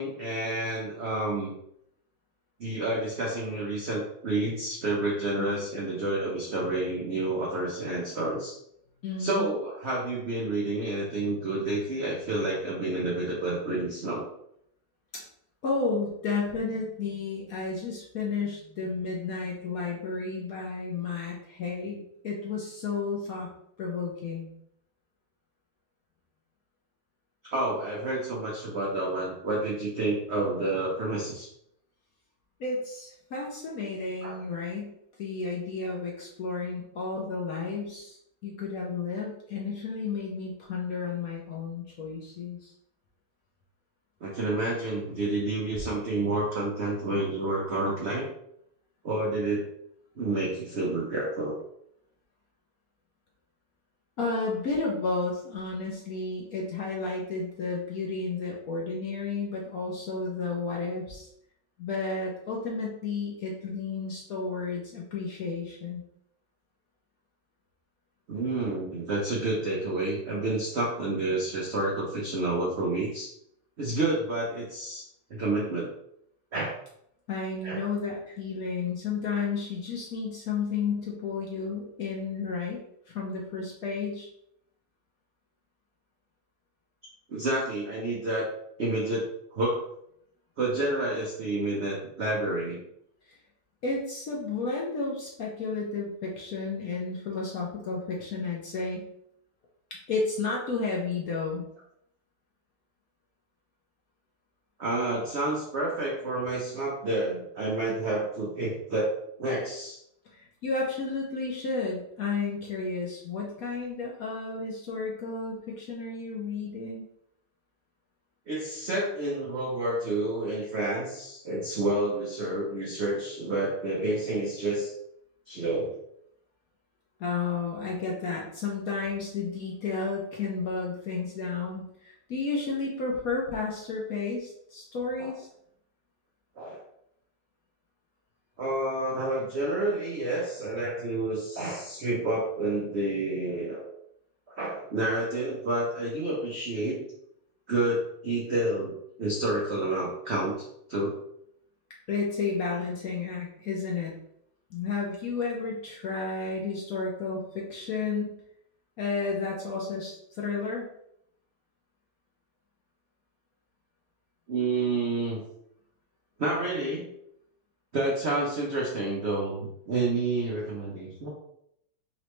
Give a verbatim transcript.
and um, we are discussing recent reads, favorite genres, and the joy of discovering new authors and stories. Mm-hmm. So, have you been reading anything good lately? I feel like I've been in a bit of a reading slump. Oh, definitely. I just finished The Midnight Library by Matt Haig. It was so thought provoking. Oh, I've heard so much about that one. What did you think of the premises? It's fascinating, right? The idea of exploring all the lives you could have lived, and it really made me ponder on my own choices. I can imagine. Did it leave you something more content with your current life, or did it make you feel regretful? A bit of both, honestly. It highlighted the beauty in the ordinary, but also the what ifs. But ultimately, it leans towards appreciation. Mm, that's a good takeaway. I've been stuck on this historical fiction novel for weeks. It's good, but it's a commitment. I know that feeling. Sometimes you just need something to pull you in right from the first page. Exactly. I need that immediate hook. The genre is the Midnight Library. It's a blend of speculative fiction and philosophical fiction, I'd say. It's not too heavy, though. Uh, it sounds perfect for my slump then. I might have to pick that next. You absolutely should. I'm curious, what kind of historical fiction are you reading? It's set in World War Two in France. It's well researched, researched, but the pacing is just slow. Oh, I get that. Sometimes the detail can bug things down. Do you usually prefer faster paced stories? Uh, generally, yes. I like to sweep up in the narrative, but I do appreciate good, detailed historical amount count too. It's a balancing act, isn't it? Have you ever tried historical fiction uh, that's also a thriller? Mm, not really. That sounds interesting, though. Any recommendation?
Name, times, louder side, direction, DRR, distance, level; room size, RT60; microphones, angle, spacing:
voice 1, 0.0-1.5 2.6-8.6 9.2-14.2 27.4-31.5 34.2-34.3 44.2-48.3 49.0-49.6 50.2-51.5 68.3-73.3 73.8-75.0 75.3-75.9 76.5-76.7 77.6-77.8 87.3-88.5 88.8-89.8 90.6-92.8 104.8-109.1 109.4-110.0 118.5-124.9 125.5-126.0 135.2-135.3 136.6-136.8 138.6-143.8 144.5-147.0 147.7-148.9 149.2-150.5 150.9-151.2 164.5-165.4 166.4-167.1 167.9-171.3, right 2 dB, 70° right, -3 dB, 0.6 m, -29 dB
voice 2, 9.0-9.5 15.1-15.2 15.6-23.5 23.8-24.5 32.6-34.9 35.2-38.2 38.4-42.7 54.2-61.3 61.8-66.0 77.3-84.3 93.8-99.0 99.9-101.6 110.6-117.0 127.2-135.5 152.1-154.1 154.7-158.3 159.0-160.9, left 4 dB, 65° left, -2 dB, 0.9 m, -32 dB
3.9 x 3.1 x 3.1 m, 0.74 s
omnidirectional pair, 2.1 m